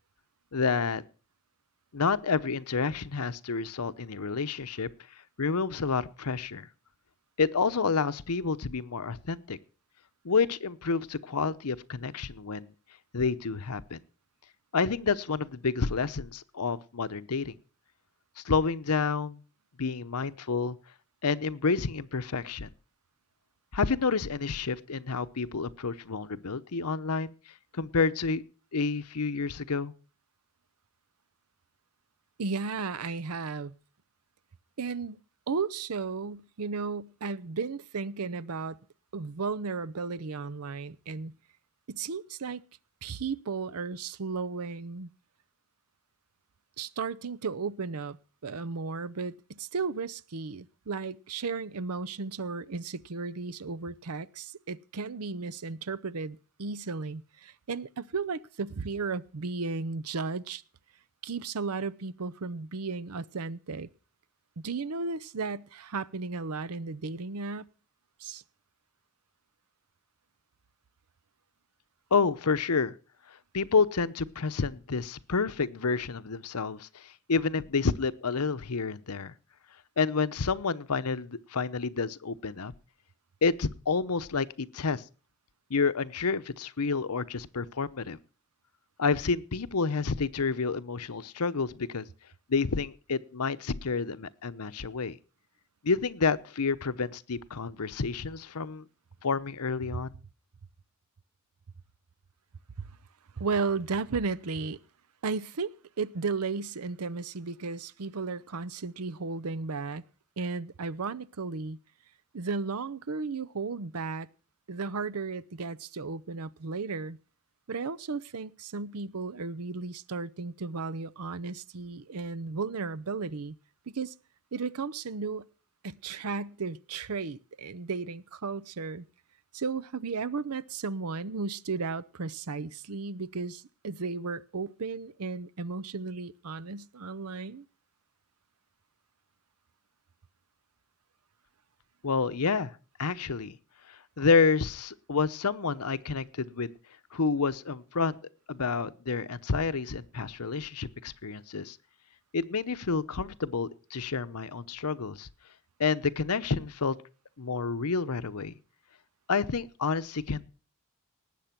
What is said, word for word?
That not every interaction has to result in a relationship removes a lot of pressure. It also allows people to be more authentic, which improves the quality of connection when they do happen. I think that's one of the biggest lessons of modern dating. Slowing down, being mindful, and embracing imperfection. Have you noticed any shift in how people approach vulnerability online compared to a, a few years ago? Yeah, I have. And also, you know, I've been thinking about vulnerability online, and it seems like people are slowing, starting to open up uh, more, but it's still risky. Like sharing emotions or insecurities over text, it can be misinterpreted easily. And I feel like the fear of being judged keeps a lot of people from being authentic. Do you notice that happening a lot in the dating apps? Oh, for sure. People tend to present this perfect version of themselves, even if they slip a little here and there. And when someone finally, finally does open up, it's almost like a test. You're unsure if it's real or just performative. I've seen people hesitate to reveal emotional struggles because they think it might scare them a match away. Do you think that fear prevents deep conversations from forming early on? Well, definitely. I think it delays intimacy because people are constantly holding back. And ironically, the longer you hold back, the harder it gets to open up later. But I also think some people are really starting to value honesty and vulnerability because it becomes a new attractive trait in dating culture. So, have you ever met someone who stood out precisely because they were open and emotionally honest online? Well, yeah, actually. There's was someone I connected with who was upfront about their anxieties and past relationship experiences. It made me feel comfortable to share my own struggles, and the connection felt more real right away. I think honesty can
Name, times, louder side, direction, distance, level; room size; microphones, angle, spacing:
voice 1, 0.5-1.0 1.9-4.9 5.4-6.7 7.4-9.6 10.2-12.7 13.1-14.0 14.7-17.5 18.4-19.4 19.8-20.8 21.2-22.7 23.7-27.3 27.7-28.4 28.7-29.9 72.1-72.9 73.5-79.3 80.0-82.7 83.4-85.0 85.7-88.2 89.0-92.1 92.5-95.2 95.8-98.9 99.2-100.1 142.0-142.7 143.0-143.6 144.2-146.7 147.1-148.2 148.5-151.8 152.3-155.3 155.8-157.0 157.4-158.5 159.3-160.4, left 4 dB, 85° left, 0.8 m, -29 dB
voice 2, 32.4-33.7 34.8-35.2 35.5-38.8 39.1-41.4 41.9-42.6 43.0-45.1 46.8-48.2 48.4-60.6 61.2-63.9 64.6-67.6 68.2-68.4 102.8-102.9 103.4-104.8 105.2-110.0 110.4-111.8 112.3-114.3 114.7-117.2 117.7-123.6 123.9-124.2 124.5-125.5 125.8-129.0 129.5-137.6, right 4 dB, 85° right, 0.7 m, -34 dB
19.0 x 8.4 x 5.9 m
head